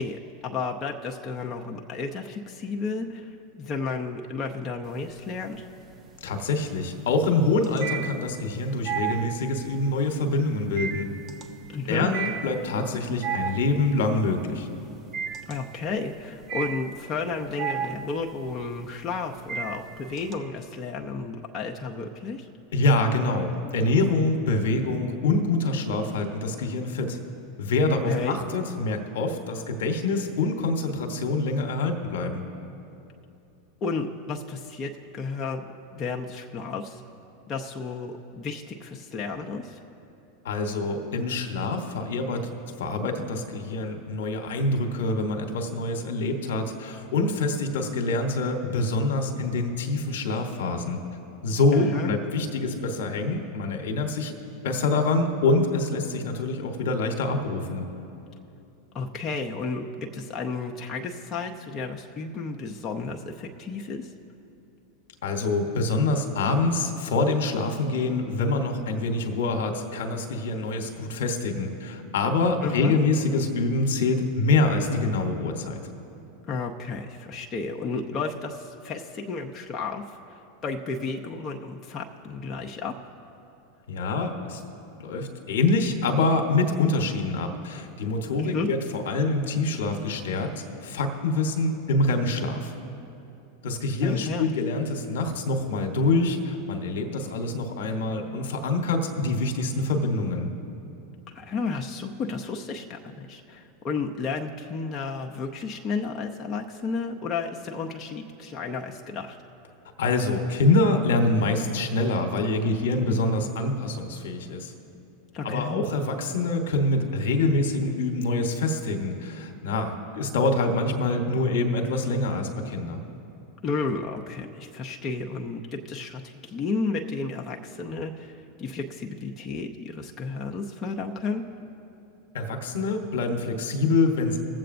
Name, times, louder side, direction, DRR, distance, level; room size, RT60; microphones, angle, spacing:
voice 1, 0.0-5.7 11.7-12.1 15.5-22.5 28.0-28.4 33.8-37.0 37.5-39.8 51.7-52.1 58.9-64.1 72.6-73.0 76.5-82.9 88.4-88.7 94.0-94.5 101.3-109.4 115.3-115.8 123.6-128.3 128.6-131.5, left 4 dB, 35° left, 1 dB, 0.7 m, -32 dB
sound 1, 4.8-5.5 5.8-20.3, right 8 dB, 35° right, 0.9 m, -34 dB
voice 2, 6.2-11.1 11.9-14.7 22.7-27.2 27.6-32.5 40.4-42.5 42.8-51.0 51.4-54.3 54.6-57.9 65.2-75.8 83.9-84.6 85.0-92.7 93.6-100.5 110.0-114.7 115.4-123.0 132.3-134.4, left 2 dB, 75° left, 5 dB, 1.1 m, -25 dB
21.5 x 7.6 x 2.6 m, 2.8 s
hypercardioid pair, 100°, 0 cm